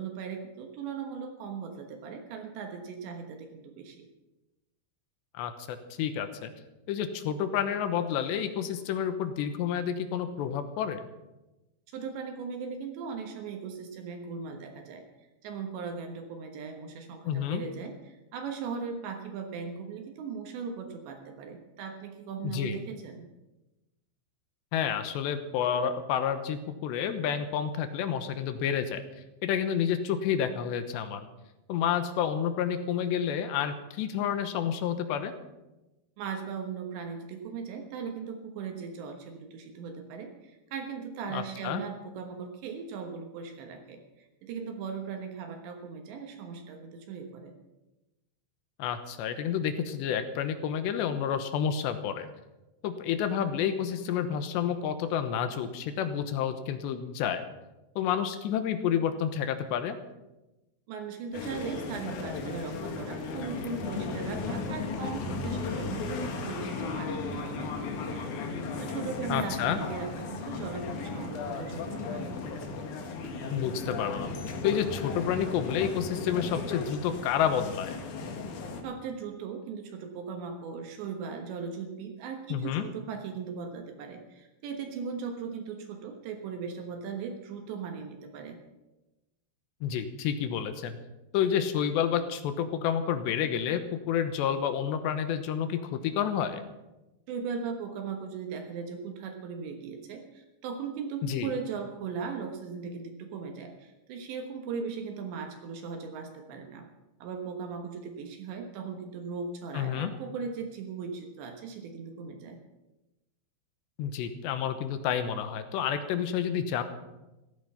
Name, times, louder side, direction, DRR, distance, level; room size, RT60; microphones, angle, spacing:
voice 1, 0.0-4.1 11.9-15.0 15.4-23.3 36.2-44.0 44.4-47.5 60.9-72.3 78.8-88.6 97.3-106.9 107.2-112.6, right 5 dB, 70° right, 4 dB, 3.4 m, -38 dB
voice 2, 5.3-6.5 6.9-11.1 17.3-17.7 22.4-22.8 24.7-29.0 29.4-31.3 31.7-35.3 41.3-41.8 48.8-52.3 52.8-57.4 58.0-60.0 69.3-69.8 73.5-74.3 74.6-77.9 82.5-82.9 89.8-91.0 91.3-96.6 101.2-101.5 109.7-110.1 114.0-116.8, left 8 dB, 75° left, 9 dB, 3.0 m, -29 dB
sound 1, 61.3-78.8, left 4 dB, 55° left, 2.3 m, -35 dB
16.0 x 14.0 x 5.8 m, 1.0 s
omnidirectional pair, 5.5 m